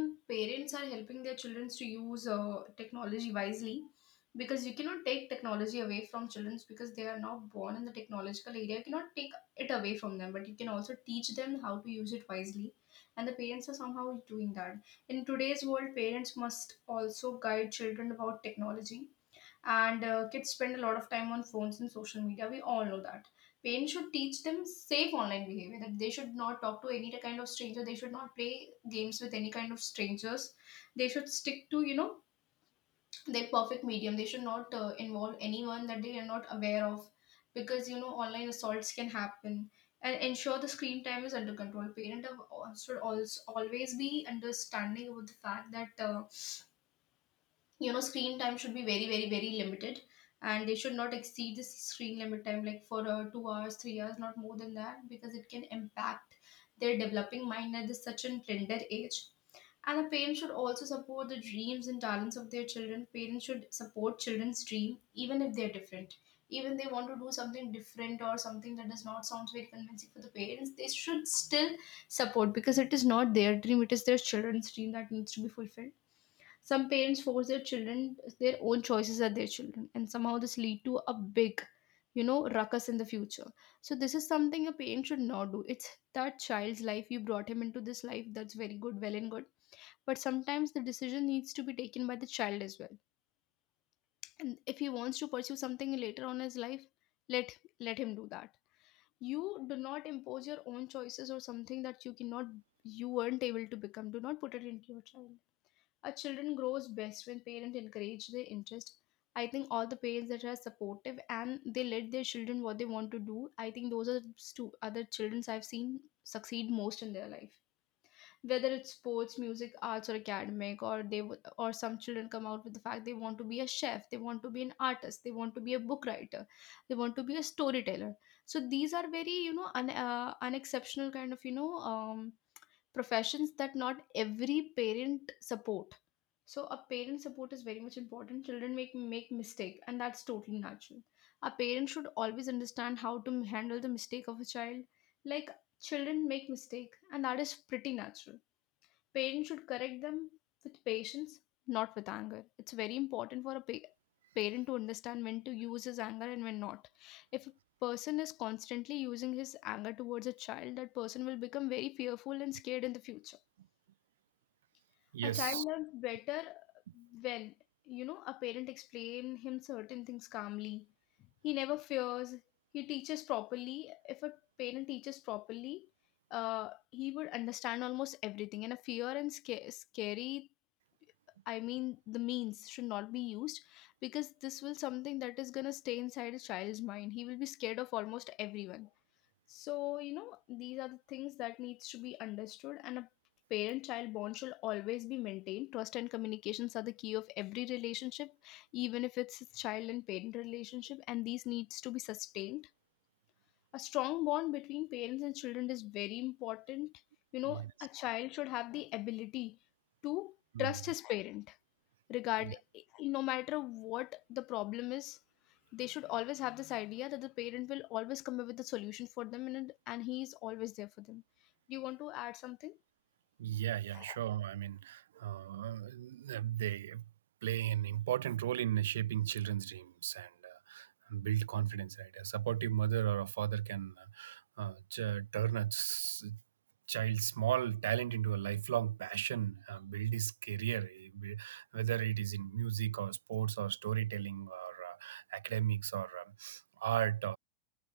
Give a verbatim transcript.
Parents are helping their children to use uh, technology wisely, because you cannot take technology away from children because they are now born in the technological area. You cannot take it away from them, but you can also teach them how to use it wisely, and the parents are somehow doing that. In today's world, parents must also guide children about technology, and uh, kids spend a lot of time on phones and social media. We all know that parents should teach them safe online behavior, that they should not talk to any kind of stranger, they should not play games with any kind of strangers, they should stick to, you know, their perfect medium. They should not uh, involve anyone that they are not aware of, because you know online assaults can happen. And ensure the screen time is under control. Parent have, should also always be understanding about the fact that uh, you know screen time should be very very very limited, and they should not exceed this screen limit time like for uh, two hours three hours, not more than that, because it can impact their developing mind at this such a tender age. And the parents should also support the dreams and talents of their children. Parents should support children's dream even if they're different. Even they want to do something different or something that does not sound very convincing for the parents, they should still support, because it is not their dream, it is their children's dream that needs to be fulfilled. Some parents force their children their own choices at their children, and somehow this lead to a big, you know, ruckus in the future. So this is something a parent should not do. It's that child's life. You brought him into this life. That's very good, well and good. But sometimes the decision needs to be taken by the child as well. And if he wants to pursue something later on in his life, let let him do that. You do not impose your own choices or something that you cannot you weren't able to become. Do not put it into your child. A children grows best when parents encourage their interest. I think all the parents that are supportive and they let their children what they want to do, I think those are the stu- other children I've seen succeed most in their life. Whether it's sports, music, arts, or academic, or they would, or some children come out with the fact they want to be a chef, they want to be an artist, they want to be a book writer, they want to be a storyteller. So these are very, you know, un, uh, unexceptional kind of, you know, um, professions that not every parent support. So a parent support is very much important. Children make make mistake, and that's totally natural. A parent should always understand how to handle the mistake of a child. Like, children make mistake, and that is pretty natural. Parents should correct them with patience, not with anger. It's very important for a pa- parent to understand when to use his anger and when not. If a person is constantly using his anger towards a child, that person will become very fearful and scared in the future. A child Yes. learns better when, you know, a parent explain him certain things calmly. He never fears. He teaches properly. If a parent teaches properly, uh, he would understand almost everything. And a fear and sca- scary, I mean, the means should not be used, because this will something that is gonna stay inside a child's mind. He will be scared of almost everyone. So, you know, these are the things that needs to be understood, and a parent child bond should always be maintained. Trust and communications are the key of every relationship, even if it's a child and parent relationship, and these needs to be sustained. A strong bond between parents and children is very important. You know, a Yes. child should have the ability to trust Mm. his parent regard, no matter what the problem is. They should always have this idea that the parent will always come up with a solution for them, and, and he is always there for them. Do you want to add something? Yeah, yeah, sure. I mean, uh, they play an important role in shaping children's dreams and uh, build confidence. Right, a supportive mother or a father can uh, uh, ch- turn a s- child's small talent into a lifelong passion, uh, build his career, eh, be- whether it is in music or sports or storytelling or uh, academics or um, art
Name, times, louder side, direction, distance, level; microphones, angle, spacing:
voice 1, 0.0-3.9 4.3-32.2 33.1-37.1 37.5-39.7 40.0-46.6 47.8-66.2 66.5-75.9 76.4-81.7 82.1-89.5 89.7-93.0 94.2-96.9 97.3-98.5 99.2-105.4 106.0-109.0 109.3-117.5 118.1-132.3 132.9-136.0 136.5-144.9 145.2-148.4 149.1-150.3 150.6-151.4 151.7-153.9 154.4-157.5 157.8-163.4 165.2-166.7 166.9-167.5 167.9-170.9 171.4-172.4 172.7-175.9 176.3-180.5 181.5-188.9 189.5-193.1 193.5-202.7 203.7-206.9 207.3-209.6 210.0-211.6 212.1-215.2 215.7-221.2 221.7-222.8 223.9-224.2, left 20 dB, 45° left, 0.8 m, -38 dB
voice 2, 165.1-165.6 207.5-207.7 210.5-210.7 223.4-227.0 227.4-236.4 236.9-247.4, right 12 dB, 85° right, 3.1 m, -35 dB
supercardioid pair, 130°, 0 cm